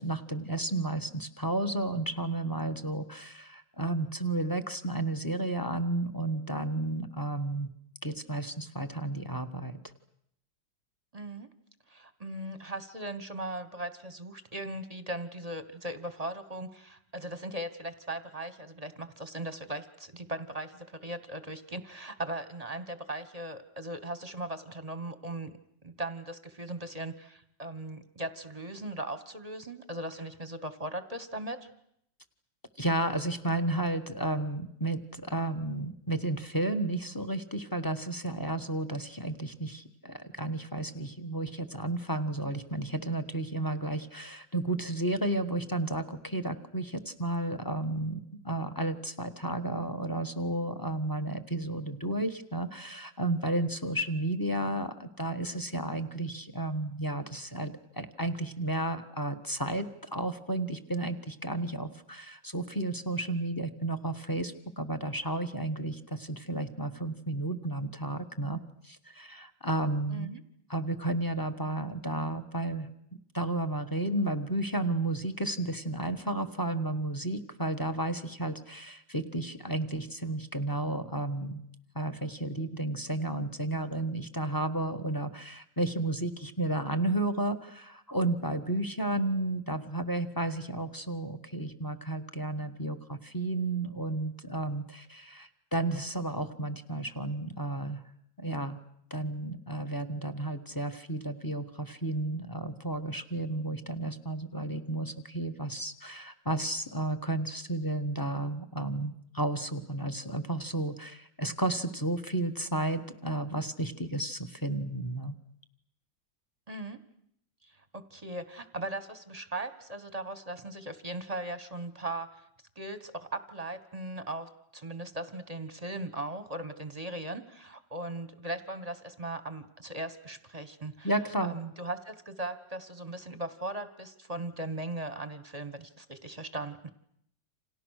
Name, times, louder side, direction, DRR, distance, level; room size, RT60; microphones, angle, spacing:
voice 1, 0.0-7.7 8.0-9.7 32.8-70.3 70.7-72.9 73.3-81.6 81.9-98.0 98.4-98.8 99.1-115.3 131.0-131.5, right 2 dB, 15° left, 10 dB, 1.1 m, -32 dB
voice 2, 11.1-11.5 11.9-25.5 25.8-31.7 70.1-70.4 116.7-117.0 117.6-122.4 122.7-131.1 131.4-136.9, right 1 dB, 20° right, 10 dB, 1.1 m, -38 dB
29.0 x 27.0 x 6.6 m, 0.72 s
omnidirectional pair, 2.2 m